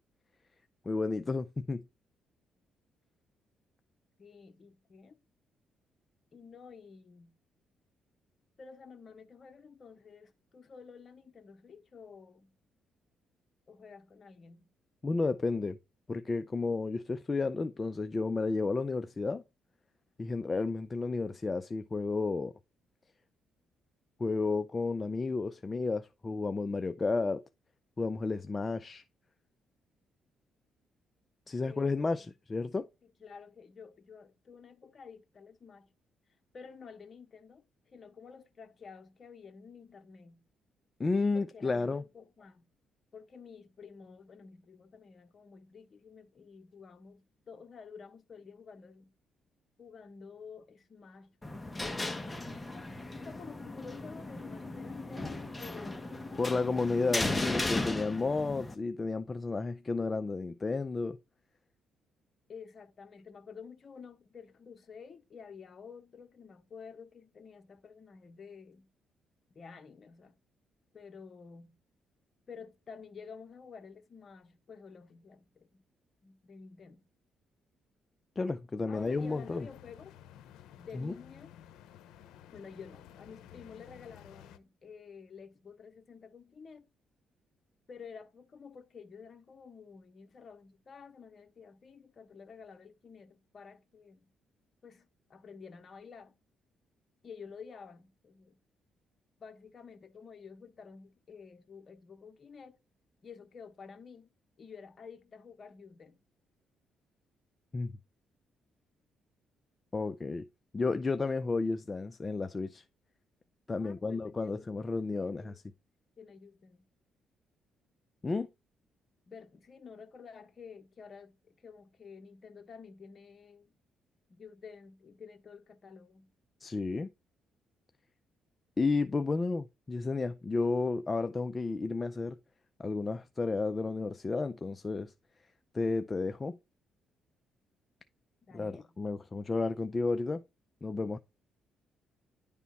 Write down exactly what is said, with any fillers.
Muy bonito. Sí, ¿y qué? Y no, y... Pero, o sea, normalmente juegas entonces tú solo en la Nintendo Switch o, o juegas con alguien. Bueno, depende, porque como yo estoy estudiando, entonces yo me la llevo a la universidad y generalmente en la universidad sí juego, juego con amigos y amigas, jugamos Mario Kart, jugamos el Smash. ¿Sí sabes cuál es Sí, Smash, cierto? sí, claro que yo, yo tuve una época adicta al Smash, pero no al de Nintendo, sino como los traqueados que había en internet. Mm, Pues que eran muy claro. pocas, porque mis primos, bueno, mis primos también eran como muy frikis y, me, y jugábamos, todo, o sea, duramos todo el día jugando, jugando Smash, porque, o sea, como que puros juegos de Smash eran por, por, Por la comunidad, sí, que tenían mods y tenían personajes que no eran de Nintendo. exactamente, me acuerdo mucho uno del Crusade y había otro que no me acuerdo que tenía hasta personajes de, de anime, o sea, pero, pero también llegamos a jugar el Smash, pues, o el oficial de, de Nintendo. Claro, que Ah, también hay bueno, un y hablando de montón. videojuegos, de Ujú. niña, bueno, yo no. A mis primos le regalaron eh, el Xbox trescientos sesenta con Kinect, pero era po- como porque ellos eran como muy encerrados en su casa, no hacían actividad física, entonces le regalaron el Kinect para que, pues, aprendieran a bailar. Y ellos lo odiaban. Entonces, básicamente, como ellos soltaron eh, su Xbox con Kinect, y eso quedó para mí, y yo era adicta a jugar Just Dance. Mm. Ok. Yo, yo también juego Just Dance en la Switch. También Ah, pues cuando, cuando Ver, hacemos reuniones tiene, así. tiene Just Dance. ¿Mm? Ver, sí, no recordaba que, que ahora que como que Nintendo también tiene Just Dance y tiene todo el catálogo. Sí. Y pues bueno, Yesenia, yo ahora tengo que irme a hacer algunas tareas de la universidad, entonces te, te dejo. La verdad, Dale, me gustó mucho hablar contigo ahorita. Nos vemos.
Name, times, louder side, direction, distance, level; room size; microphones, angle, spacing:
voice 1, 0.9-1.8 15.0-15.8 16.1-19.4 20.2-22.6 24.2-27.4 28.0-29.0 31.5-32.9 41.0-42.0 56.4-61.2 78.4-79.7 80.9-81.1 107.7-107.9 109.9-110.5 110.7-112.8 113.7-115.5 118.2-118.5 126.6-127.1 128.8-132.4 132.8-135.1 135.7-136.6 138.5-140.4 140.8-141.2, left 3 dB, 30° left, 0.5 m, -32 dB
voice 2, 4.2-5.2 6.3-7.4 8.6-12.5 13.7-14.7 31.6-31.9 32.2-32.3 33.2-35.9 36.5-40.5 41.3-42.7 43.1-49.1 49.8-52.5 53.2-56.9 62.5-68.9 69.5-70.4 70.9-71.8 72.5-75.8 76.2-77.1 78.9-80.2 80.8-81.6 82.5-86.9 87.9-94.3 94.8-96.4 97.2-98.6 99.4-102.8 103.2-104.3 104.6-106.2 113.7-115.6 116.2-116.9 119.3-123.7 124.3-126.3 138.5-139.0, left 5 dB, 45° left, 1.2 m, -51 dB
sound 1, 51.4-58.7, left 2 dB, 10° left, 0.9 m, -36 dB
sound 2, 78.9-84.6, left 10 dB, 90° left, 0.7 m, -54 dB
10.0 x 3.6 x 4.1 m
cardioid pair, 90°, 0 cm